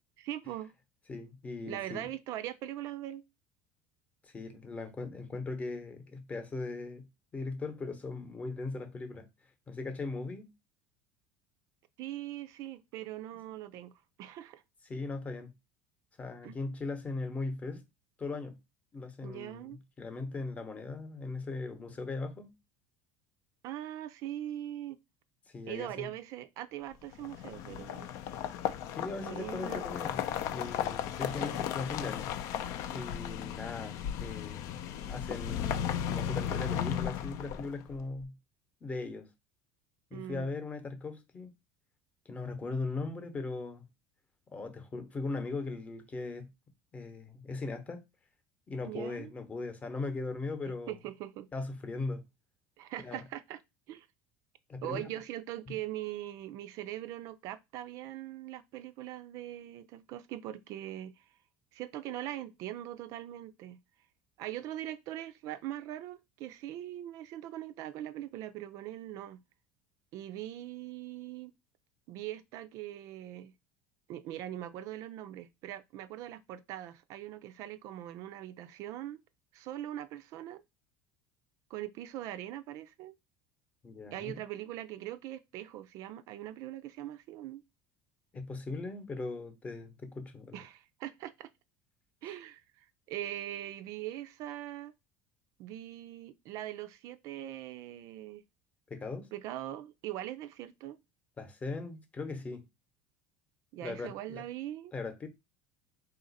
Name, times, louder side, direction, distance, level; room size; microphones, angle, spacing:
voice 1, 0.2-0.7 1.7-3.2 12.0-13.9 14.2-14.6 16.4-16.6 19.2-19.8 23.6-25.0 25.7-28.1 29.2-29.9 31.4-31.7 40.1-40.5 48.9-49.3 50.9-51.5 52.8-53.6 53.9-54.1 54.8-61.2 61.7-63.8 64.4-69.4 70.1-71.5 72.1-73.5 74.1-79.2 79.5-80.6 81.7-83.1 84.1-87.6 90.5-91.5 92.2-94.9 95.6-98.4 99.3-101.0 103.7-104.9, right 13 dB, 55° right, 0.4 m, -41 dB
voice 2, 1.1-2.1 4.2-7.1 7.3-9.3 9.7-10.5 14.9-15.5 16.2-17.8 18.2-18.6 18.9-22.5 25.5-26.1 29.0-32.3 32.9-34.7 35.1-38.3 38.8-39.3 40.1-41.5 42.3-43.8 44.5-46.5 46.9-48.0 48.7-50.9 51.5-52.2 53.0-53.2 54.7-55.1 55.7-55.8 83.8-84.4 88.3-90.6 92.2-92.3 98.9-99.3 101.4-102.6 103.8-104.4 104.9-105.3, left 3 dB, 20° left, 0.8 m, -39 dB
sound 1, 27.1-38.0, left 9 dB, 60° left, 0.5 m, -35 dB
3.9 x 2.5 x 4.0 m
cardioid pair, 135°, 6 cm